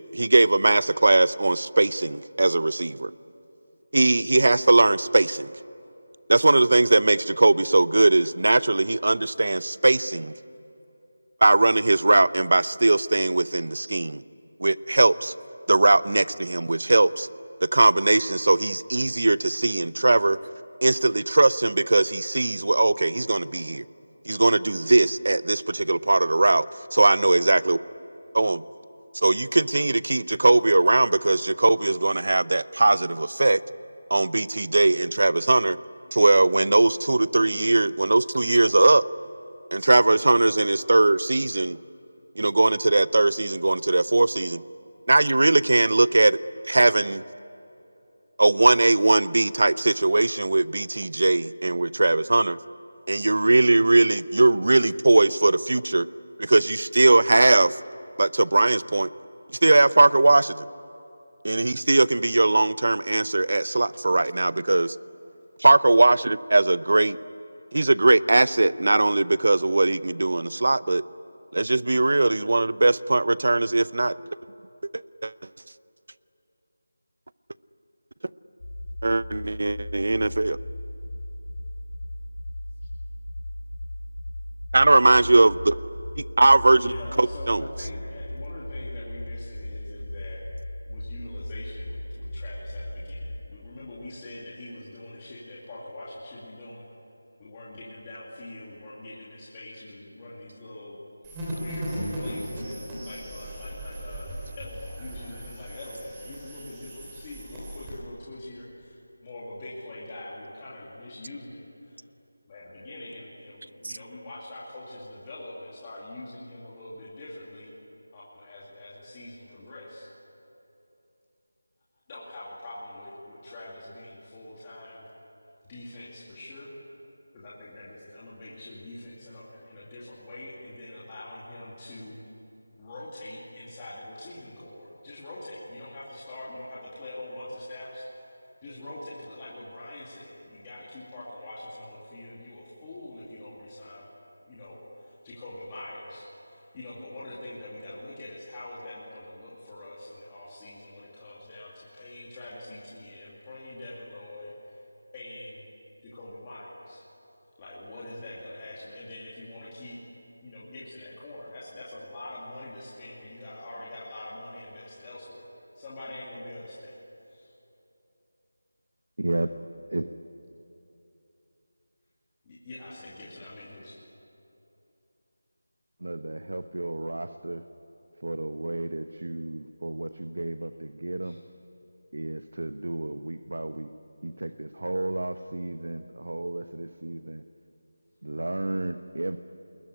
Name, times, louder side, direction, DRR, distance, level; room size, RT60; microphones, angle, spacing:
voice 1, 0.0-3.1 3.9-5.5 6.3-10.3 11.4-14.2 14.6-15.3 15.7-17.3 17.6-20.4 20.8-23.8 24.3-26.7 26.9-27.8 28.3-28.6 29.1-33.6 34.1-35.8 36.1-39.0 39.7-41.8 42.4-44.6 45.1-46.4 46.6-47.2 48.4-52.6 53.1-56.1 56.4-57.8 58.2-59.1 59.6-60.7 61.4-65.0 65.6-67.2 67.7-71.0 71.5-74.1 74.9-75.3 79.0-80.6 84.7-85.8 86.2-87.7 113.8-113.9, right 2 dB, 50° right, 19 dB, 0.6 m, -20 dB
sound 1, 78.6-93.4, left 1 dB, 45° left, 5.4 m, -36 dB
voice 2, 86.8-90.5 90.9-96.9 97.4-101.0 101.5-112.0 112.5-117.7 118.1-120.1 122.1-125.0 125.7-126.7 127.3-132.2 132.8-138.3 138.6-144.1 144.4-154.8 155.1-155.6 156.0-157.0 157.6-160.1 160.4-165.5 165.7-167.0 167.3-167.5 172.4-174.0 181.2-181.4, left 1 dB, 15° left, -7 dB, 2.4 m, -43 dB
sound 2, 101.2-108.0, equal, 5° right, 2.8 m, -37 dB
voice 3, 169.2-169.5 169.9-170.0 176.0-177.6 178.2-181.4 182.1-183.9 184.2-187.4 188.2-189.4, right 2 dB, 70° right, 9 dB, 1.2 m, -33 dB
28.0 x 21.0 x 10.0 m, 2.9 s
figure-of-eight pair, 180°, 0 cm